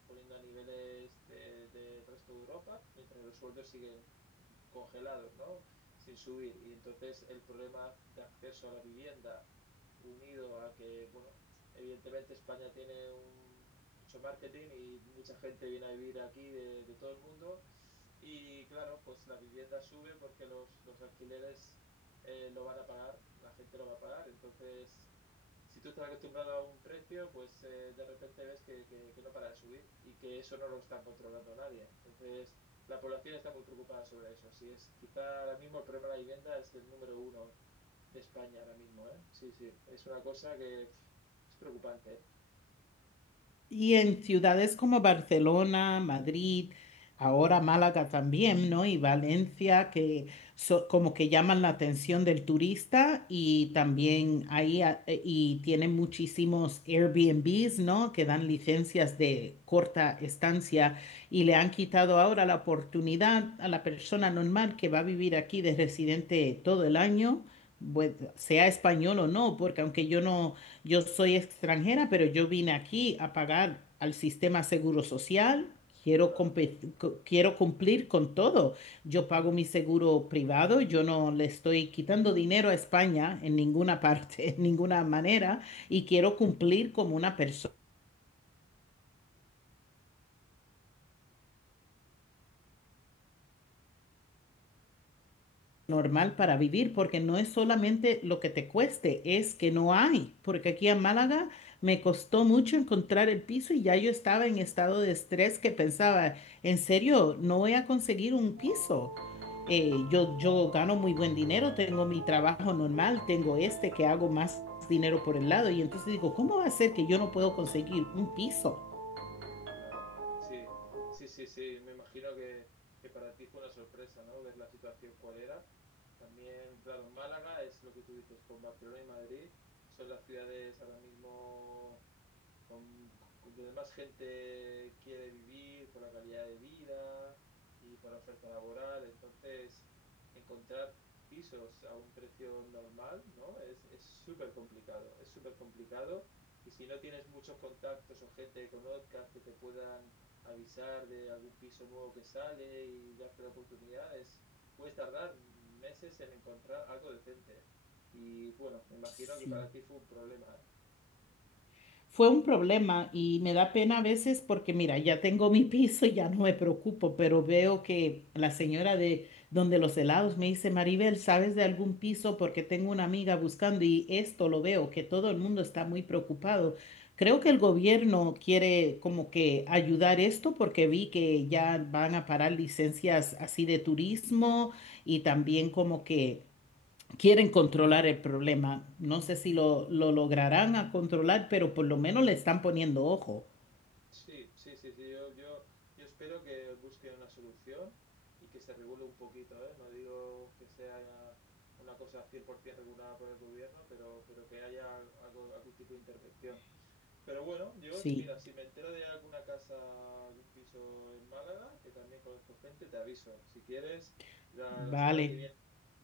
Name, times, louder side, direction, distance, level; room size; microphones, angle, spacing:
voice 1, 0.0-4.0 4.4-5.6 6.0-9.4 10.0-11.3 11.7-13.7 14.1-21.7 22.2-25.0 25.7-32.5 32.9-37.5 38.1-41.1 41.6-42.2 76.3-76.5 85.8-86.0 119.7-120.1 120.4-120.7 121.1-122.7 123.0-125.7 126.2-129.5 130.0-132.0 132.7-137.3 137.8-139.8 140.3-140.9 141.3-146.2 146.6-150.1 150.4-154.4 154.8-157.6 158.1-160.6 194.1-198.0 198.4-201.4 201.8-206.9 207.3-214.1 214.5-215.5, equal, 50° right, 1.5 m, -50 dB
voice 2, 43.7-46.9 47.2-67.5 67.8-75.7 76.1-87.7 95.9-109.1 109.7-114.6 114.9-118.8 162.2-186.4 187.2-193.4 208.0-208.2 214.9-215.3, left 4 dB, 35° left, 0.3 m, -29 dB
sound 1, 108.6-121.2, right 3 dB, 85° right, 0.8 m, -43 dB
3.6 x 3.4 x 2.3 m
head